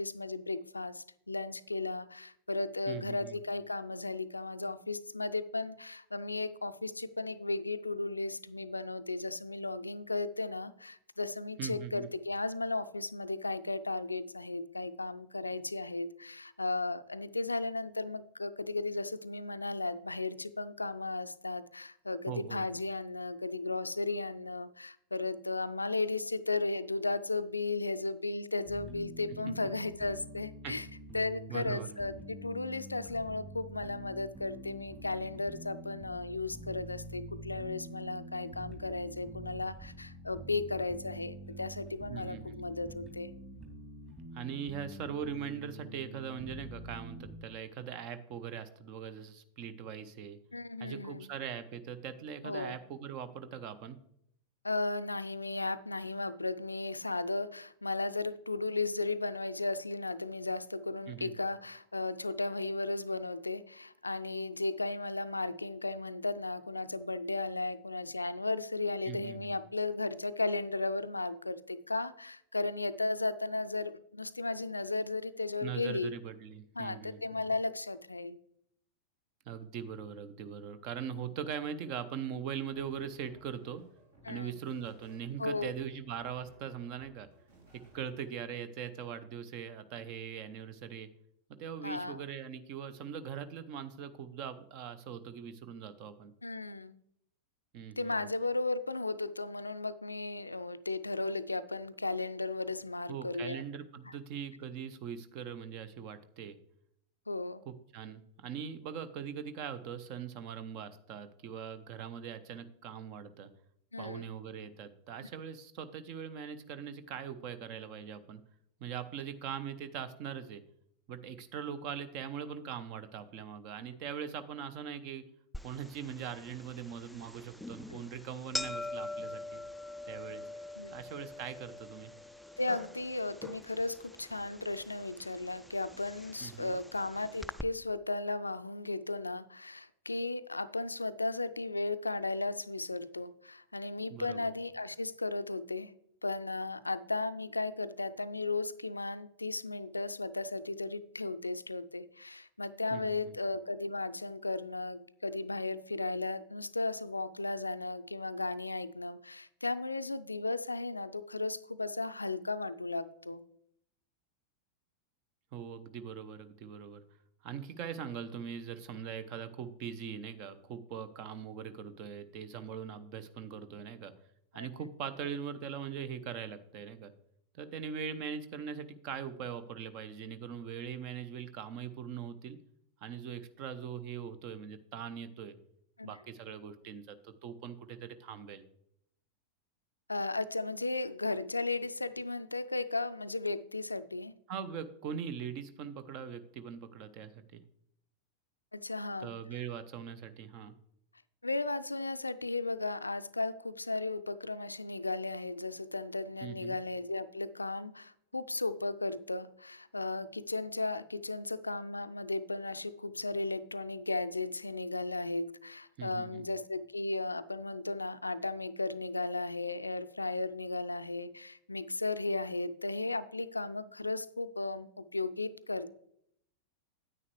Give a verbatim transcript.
म्हणजे breakfast, lunch केला. परत अ, हं, हं, घरातली हं. काही कामं झाली का माझं ऑफिसमध्ये पण अ, मी एक ऑफिसची पण एक वेगळी टू डू लिस्ट मी बनवते. जसं मी लॉगिन करते ना, तसं मी हं, चेक हं, हं. करते, की आज मला ऑफिसमध्ये काय-काय टार्गेट्स आहेत, काय काम करायची आहेत. अ, आणि ते झाल्यानंतर मग कधी-कधी जसं तुम्ही म्हणालात, बाहेरची पण कामं असतात. अ, हो, कधी हो. भाजी आणणं, कधी ग्रॉसरी आणणं. परत अ, आम्हा लेडीजचे तर हे दुधाचं बिल, ह्याचं बिल, त्याचं बिल ते पण बघायचं असते. तर खरंच बरोबर. अ, ती टू डू लिस्ट असल्यामुळं खूप मला मदत करते. मी कॅलेंडरचा पण अ, यूज करत असते. कुठल्या वेळेस मला काय काम करायचंय, कुणाला अ, पे करायचं आहे, तर त्यासाठी पण हं, मला हं, खूप हं. मदत होते. आणि ह्या सर्व रिमाइंडरसाठी एखादं म्हणजे नाही का, काय म्हणतात त्याला, एखादं ॲप वगैरे असतात बघा, जसं स्प्लिटवाईज आहे. हं, असे हं, खूप हं. सारे ॲप आहेत. तर त्यातलं एखादं हो. ॲप वगैरे वापरता का आपण? अ, नाही, मी ॲप नाही वापरत. मी साधं मला जर टू डू लिस्ट जरी बनवायची असली ना, तर मी जास्त करून हं, हं. एका अ, छोट्या वहीवरच बनवते आणि जे काही मला मार्किंग काही म्हणतात ना, कुणाचा बर्थडे आलाय, कुणाची अॅनिव्हर्सरी आली, हं, तर हे हं, मी हं. आपलं घरच्या कॅलेंडरवर मार्क करते. का? कारण येता-जाताना जर नुसती माझी नजर जरी त्याच्यावर नजर गेली जरी पडली. हां, हं, तर हं, ते हं, हं. मला लक्षात राहील. अगदी बरोबर, अगदी बरोबर. कारण होतं काय माहिती आहे का, आपण मोबाईलमध्ये वगैरे सेट करतो आणि हं. विसरून जातो. नेमकं त्या हो. दिवशी बारा वाजता समजा नाही का, एक कळतं की अरे याचा-याचा वाढदिवस आहे, आता हे अॅनिव्हर्सरी आहे. मग तेव्हा विश हां. वगैरे आणि किंवा समजा घरातल्याच माणसाचं खूपदा आप असं होतं की विसरून जातो आपण. हं. हं, ते हं, हं. माझ्याबरोबर पण होत होतं म्हणून मग मी अ, ते ठरवलं की आपण कॅलेंडरवरच मार्क हो, करूया. कॅलेंडर पद्धत ही कधी सोयीस्कर म्हणजे अशी वाटते. हो. खूप छान. आणि बघा कधी-कधी काय होतं सण समारंभ असतात किंवा घरामध्ये अचानक काम वाढतं, पाहुणे हं. वगैरे येतात. तर अशा हं. वेळेस स्वतःची वेळ मॅनेज करण्याचे काय उपाय करायला पाहिजे आपण? म्हणजे आपलं जे काम आहे ते तर असणारच आहे. बट एक्स्ट्रा लोकं आले त्यामुळे पण काम वाढतं आपल्या मागं आणि त्यावेळेस आपण असं नाही की कोणाची म्हणजे अर्जंटमध्ये मदत मागू शकतो आणि कोण रिकामं पण नाही बसलं आपल्यासाठी त्यावेळेस. तर अशा वेळेस काय करता तुम्ही? ते अगदी अ, तुम्ही खरंच खूप छान प्रश्न विचारला, की आपण हं, स हं. अ, कामात इतके स्वतःला वाहून घेतो ना, की आपण स्वतःसाठी वेळ काढायलाच विसरतो आणि मी पण बरोबर. आधी अशीच करत होते. पण अ, आता मी काय करते, आता मी रोज किमान तीस मिनिटं स्वतःसाठी तरी ठेवतेच ठेवते. मग त्या हं, हं, हं. वेळेत अ, कधी वाचन करणं, कधी बाहेर फिरायला, नुसतं असं वॉकला जाणं किंवा गाणी ऐकणं. त्यामुळे जो दिवस आहे ना, तो खरंच खूप असा हलका वाटू लागतो. हो, अगदी बरोबर, अगदी बरोबर. आणखी काय सांगाल तुम्ही जर समजा एखादा खूप बिझी आहे नाही का, खूप अ, काम वगैरे करतोय, ते सांभाळून अभ्यास पण करतोय नाही का आणि खूप पातळींवर त्याला म्हणजे हे करायला लागतंय नाही का, तर त्याने वेळ मॅनेज करण्यासाठी काय उपाय वापरले पाहिजे जेणेकरून वेळही मॅनेज होईल, कामही पूर्ण होतील आणि जो एक्स्ट्रा जो हे होतोय म्हणजे ताण येतोय हं, बाकी सगळ्या गोष्टींचा, तर तो पण कुठेतरी थांबेल? अ, अच्छा म्हणजे घरच्या लेडीजसाठी म्हणताय का एका म्हणजे व्यक्तीसाठी? हां, व्य कोणीही लेडीज पण पकडा, व्यक्ती पण पकडा त्यासाठी. अच्छा, हां. तर वेळ वाचवण्यासाठी. हां. वेळ वाचवण्यासाठी हे बघा, आजकाल खूप सारे उपक्रम असे निघाले आहेत, जसं तंत्रज्ञान हं, हं. निघाले आहे, जे आपलं काम खूप सोपं करतं. अ, किचनच्या किचनचं कामामध्ये पण असे खूप सारे इलेक्ट्रॉनिक गॅजेट्स हे निघाले आहेत. हं, हं, अं, हं. जसं की अ, आपण म्हणतो ना, आटा मेकर निघाला आहे, एअर फ्रायर निघाला आहे, मिक्सर हे आहेत. तर हे आपली कामं खरंच खूप अ, उपयोगी कर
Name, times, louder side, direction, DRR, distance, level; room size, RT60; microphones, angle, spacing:
voice 1, 0.0-30.9 31.1-43.3 50.5-51.3 52.4-52.8 54.6-76.1 76.8-78.4 84.2-84.6 85.4-85.7 91.8-92.2 96.4-97.0 98.0-103.7 104.1-104.2 107.3-107.6 113.9-114.2 127.9-128.0 130.8-130.9 132.6-145.9 146.2-163.4 174.5-174.7 186.0-186.2 190.1-194.3 198.7-199.3 201.4-225.9, left 3 dB, 80° left, 14 dB, 0.4 m, -35 dB
voice 2, 2.9-3.4 11.6-12.1 22.3-22.6 30.6-30.7 31.5-31.9 42.1-42.6 44.3-50.4 50.8-54.0 61.1-61.3 69.1-69.5 75.6-77.4 79.5-83.8 84.3-87.3 87.7-91.1 91.6-96.3 97.7-98.3 103.1-106.6 107.7-113.5 114.0-118.4 118.8-120.6 121.1-125.2 125.6-129.6 130.1-130.4 130.9-132.1 136.4-136.8 144.1-144.5 152.9-153.3 165.5-167.0 167.4-174.1 174.5-177.1 177.5-182.6 183.0-185.6 186.0-188.6 194.5-197.6 199.2-200.7 206.4-206.8 216.0-216.4, right 8 dB, 45° right, 12 dB, 0.8 m, -41 dB
sound 1, 28.7-47.4, right 1 dB, 20° right, 3.1 m, -47 dB
sound 2, 82.7-88.3, right 1 dB, 65° right, 3.1 m, -61 dB
sound 3, 125.5-137.6, left 1 dB, ahead, 0.3 m, -44 dB
9.6 x 9.0 x 3.2 m, 0.72 s
figure-of-eight pair, 90°, 0 cm